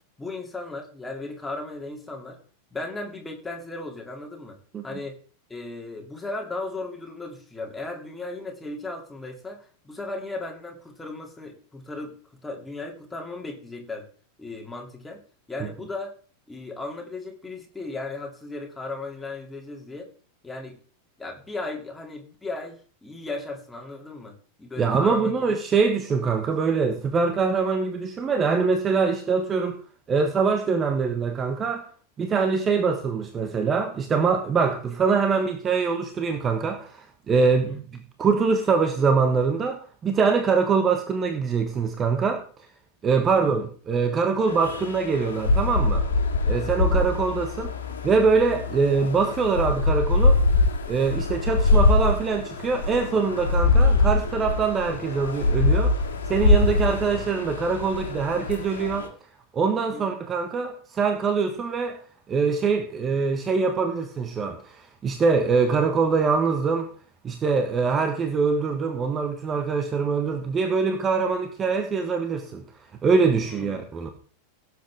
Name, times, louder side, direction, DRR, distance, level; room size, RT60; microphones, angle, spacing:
voice 1, 0.2-2.4 2.7-4.6 4.8-5.2 5.5-12.1 12.4-14.1 14.4-15.2 15.5-16.1 16.5-20.1 20.4-20.8 21.2-24.3 24.6-25.5 37.6-37.8 43.2-43.3 46.9-47.2 59.9-60.2 73.4-73.8, left 2 dB, 10° left, 0 dB, 2.9 m, -36 dB
voice 2, 24.8-29.8 30.1-31.9 32.2-42.4 43.0-46.0 46.5-50.4 50.9-59.1 59.5-62.0 62.3-66.9 67.2-72.6 73.0-74.1, right 5 dB, 25° right, 7 dB, 1.4 m, -23 dB
sound 1, 44.5-59.1, left 3 dB, 65° left, 2.0 m, -23 dB
17.5 x 8.0 x 3.6 m, 0.42 s
figure-of-eight pair, 90°, 0 cm